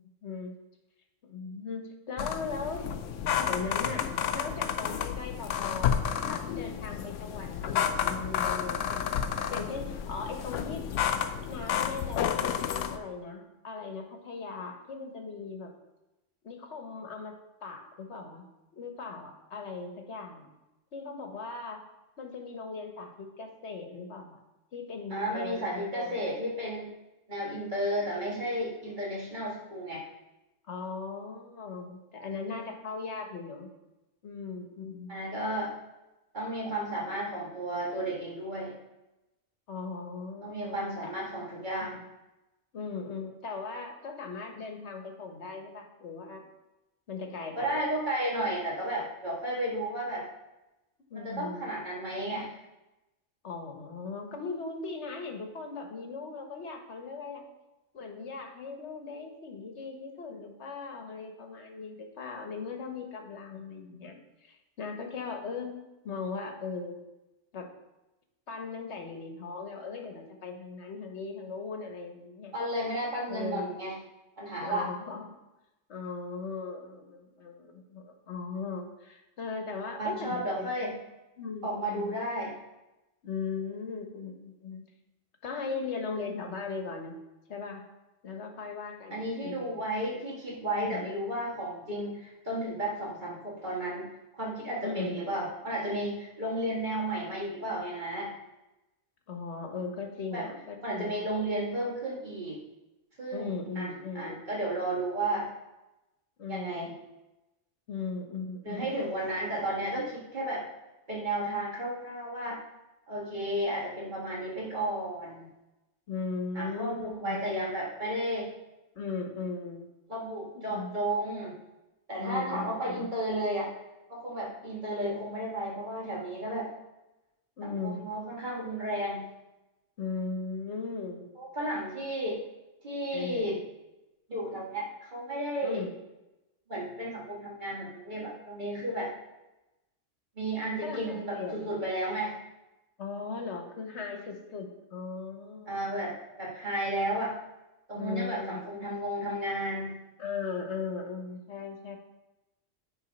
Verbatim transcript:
อืมอืมแล้วแล้วแถวนั้นน่ะนอกจากตรงใกล้ๆปอปอถ้าเดินทางไปจังหวัดอื่นมันมีอะไรอีกไหมอย่างเช่นอ๋อไอ้ตรงที่น้าไม่แน่ใจว่ามันชื่ออะไรนะอะไรนะพัทยาที่มันจะมีแบบนิคมอมตะหรือเปล่าวะหรือเปล่าอะอะไรสักอย่างอะที่เขาบอกว่ามันจะมีโรงเรียนสาธิตเกษตรหรือเปล่าวะที่เป็นอ่ามันมีแนวอิสาธิตเกษนเตอร์ ตรที่เป็นแนวอินเตอร์แต่ไม่ใช่ international school ไงอ๋อแต่อันนั้นน่าจะเข้ายากอยู่เนาะอืมอืมอันนั้นก็ต้องมีความสามารถของตัวตัวเด็กเองด้วยอ๋อต้องมีความสาแต่มารถของทุกอย่างอืมอืมแต่ว่าก็สามารถเดินทางไปส่งได้ใช่ปะหรือว่ามันจะไกลไปก็ได้ก็ไกลหน่อยแต่ก็แบบเดี๋ยวค่อยไปดูว่าแบบอืมันจะต้องขนาดมนั้นไหมไงอ๋อก็ไม่รู้สินะเห็นทุกคนแบบมีลูกแล้วก็อยากเขาเรียกอะไรอะเหมือนอยากให้ลูกได้สิ่งที่ดีที่สุดหรือเปล่าอะไรประมาณนี้หรือเปล่าในเมื่อถ้ามีกำลังอะไรอย่างเงี้ยนะก็แค่ว่าเออมองว่าเออ แบบปั้นตั้งแต่อยู่ในท้องไงว่าเออเดี๋ยวเราจะไปทางนั้นทางนี้ทางโน้นอะไรอย่างเงี้ยปั้นเลยไม่ได้ปั้นเออเงินก่อนไงปัญหาอ๋หลักออ๋ออ๋ออ๋อเออแต่ว่าความชเอ้ยแต่มันเป็นอบเดี๋ยวค่อยอืมออกมาอืมดูได้อืมอืมอืมอืมก็ให้เรียนโรงเรียนแถวบ้านไปก่อนนะใช่ป่ะแล้วก็ค่อยว่ากันอันนี้ที่อีกทีดูไว้ที่คิดไว้แต่ไม่อืมรู้ว่าของจริงจนถึงแบบสองสามขวบตอนนั้นความคิดอาจจะเป็นอีกหรือเปอืมล่ามันอาจจะมีโรงเรียนแนวใหม่มาอีกหรือเปล่าไงนะ อ๋อเออก็จริงแบบอ่ะก็มันอาจจะมีจริงอ่ะโรงเรียนเพิ่มขึ้นอีกซึ่งอืมอืมอ่ะอืมอ่ะก็เดี๋ยวรอดูว่าอืยังไงมอืมอืมอืมหรือให้ถึงวันนั้นแต่ตอนเนี้ยก็คิดแค่แบบเป็นแนวทางคร่าวๆว่าโอเคอาจจะเป็นประมาณนี้ไปก่อนอืหาข้อมูลไว้แต่ม ยังแบบไม่ได้อืมอืมระบุอืเจาะจมงแต่ถ้าอืมอืมถามว่าไปอืมอินเตอร์เลยอ่ะก็คงแบบอินเตอร์เลยคงไม่ได้ไปเพราะว่าแถวนี้ก็แบบอืสังคมเขามค่อนข้างรุนแรงอืมฝรั่งที่ที่เอออยู่แถวเนี้ยเขาไม่ได้ อืมเหมือนเป็นสังคมทำงานเหมือนกรุงเทพอะตรงนี้คือแบบมีอันจะฝรั่งกินแบบสแถวทะเลุดๆไปแล้วไงอ๋อเหรอคือไฮสุดๆอ๋ออ่าแบบแบบไฮแล้วอะตรงอืนู้นยังแบบสังคมมทำงงทำงานอ่าอ่าอ่าใช่ใช่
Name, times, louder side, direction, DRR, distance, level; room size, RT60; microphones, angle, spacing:
voice 1, 0.2-0.5 1.2-2.8 3.4-4.0 4.3-6.0 6.3-10.8 11.4-15.7 16.4-17.3 17.6-18.4 18.7-20.5 20.9-21.8 22.2-24.4 24.7-26.3 30.7-33.7 34.2-35.2 39.7-41.1 41.8-42.0 42.7-46.4 47.1-47.8 51.1-51.7 53.4-57.4 57.9-65.8 66.0-67.0 67.5-67.7 68.5-72.5 73.3-73.7 74.6-75.3 75.9-80.9 81.4-82.1 83.2-84.8 85.4-87.2 87.5-87.8 88.2-89.8 90.8-91.1 94.8-95.2 99.3-101.2 103.3-104.4 106.4-106.9 107.9-109.1 116.1-117.5 118.9-119.9 120.5-120.9 122.2-123.1 127.6-128.1 130.0-131.3 133.1-133.6 135.6-135.9 140.8-141.7 143.0-145.8 147.9-148.7 150.2-152.0, left 4 dB, 65° left, 4 dB, 1.4 m, -38 dB
sound 1, 2.2-13.0, left 8 dB, 80° left, 0.9 m, -31 dB
voice 2, 25.1-26.9 27.3-30.1 35.1-35.7 36.3-38.8 40.4-42.0 47.6-50.3 51.1-52.6 72.5-73.9 74.4-74.9 80.0-80.9 81.6-82.5 89.1-98.3 100.3-100.5 100.8-102.6 103.2-105.5 106.5-106.9 108.6-110.6 111.1-112.6 113.1-115.5 116.5-118.5 120.1-121.5 122.1-123.7 124.1-126.7 127.6-129.2 131.4-132.4 132.8-133.6 134.3-135.8 136.7-139.1 140.4-142.3 145.7-147.4 147.9-149.9, right 1 dB, 40° right, -4 dB, 2.0 m, -33 dB
9.7 x 3.5 x 5.3 m, 0.99 s
omnidirectional pair, 1.3 m